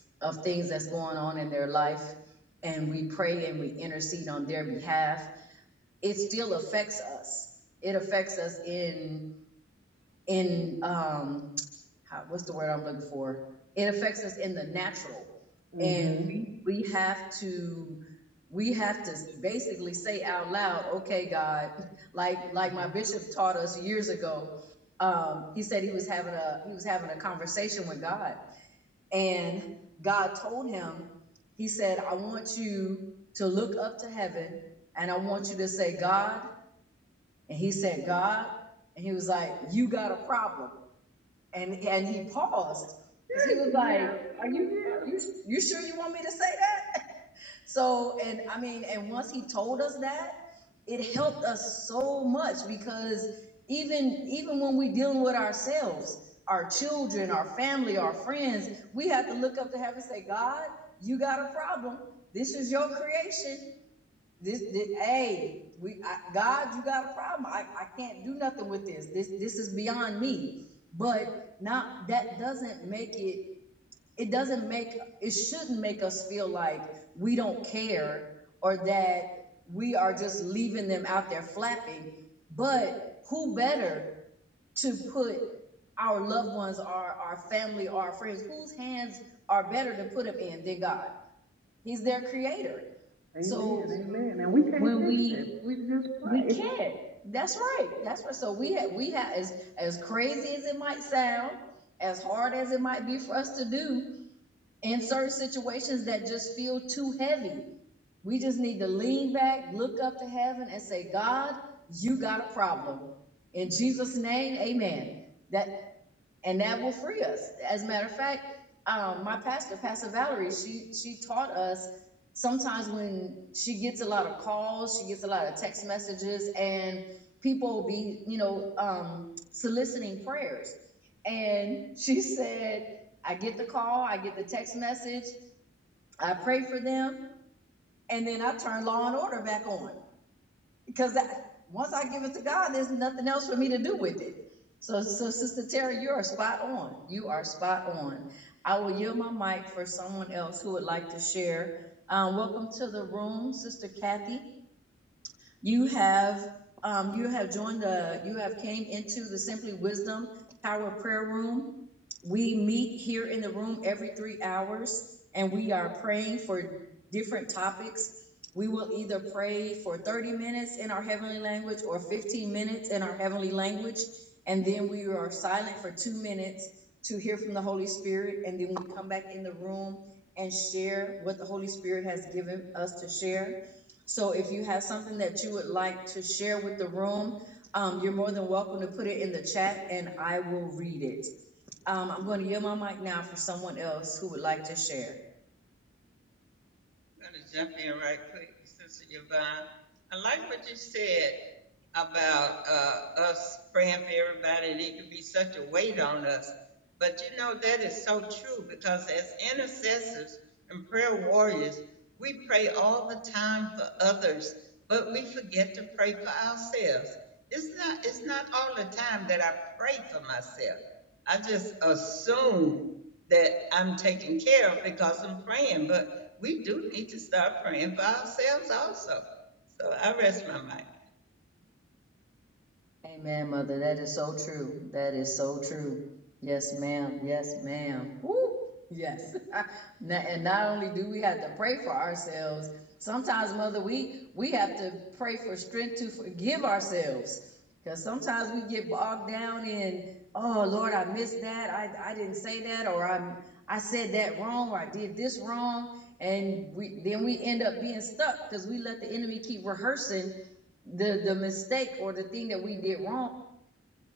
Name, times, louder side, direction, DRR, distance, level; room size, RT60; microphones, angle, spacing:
voice 1, 0.2-2.1 2.6-5.4 6.0-7.5 7.8-9.2 10.3-11.6 12.1-13.4 13.8-15.2 15.8-18.0 18.5-24.5 25.0-28.7 29.1-29.6 30.0-31.0 31.6-33.0 33.3-34.6 34.9-36.5 37.5-38.5 39.0-40.7 41.5-42.8 43.5-44.1 44.4-44.7 45.1-46.8 47.4-50.3 50.9-53.3 53.7-56.1 56.5-60.7 61.0-62.0 62.3-63.6 64.4-70.5 70.9-71.3 71.6-73.4 74.2-74.9 75.2-76.8 77.1-78.2 78.6-79.2 79.7-82.1 82.5-82.9 83.3-84.0 84.8-85.4 86.0-89.2 89.5-91.1 91.8-92.8 93.4-93.9 94.8-95.4 96.2-96.9 97.2-101.6 102.0-104.0 104.8-107.6 108.2-111.6 111.9-113.0 113.5-115.1 115.5-115.7 116.4-118.4 118.9-121.9 122.4-127.0 127.4-129.2 129.5-130.7 131.2-132.8 133.2-135.3 136.2-137.2 138.1-140.0 141.0-141.3 141.7-144.3 144.8-151.7 152.1-154.4 155.6-156.5 156.8-160.3 160.6-161.7 162.2-165.0 165.3-166.7 167.1-168.1 168.5-174.1 174.5-176.5 177.0-180.0 180.4-183.5 184.1-191.2 191.9-195.1 233.0-236.0 236.4-238.5 238.9-242.7 243.0-244.1 244.3-247.4 247.9-250.0 250.3-253.4 253.7-255.9 256.2-260.3 260.8-263.3, right 1 dB, 10° right, -1 dB, 3.8 m, -31 dB
voice 2, 15.7-16.3 22.7-22.9 43.3-44.2 44.4-45.1 93.3-96.5, right 2 dB, 60° right, 1 dB, 3.3 m, -30 dB
voice 3, 197.2-198.5 198.8-199.6 200.1-201.3 201.9-206.5 207.0-210.4 210.7-211.8 212.2-214.5 214.9-217.0 217.5-220.8 221.3-222.8 223.3-226.1 226.4-229.2 229.8-230.8, right 3 dB, 85° right, 8 dB, 1.9 m, -29 dB
27.0 x 26.5 x 6.5 m, 0.72 s
head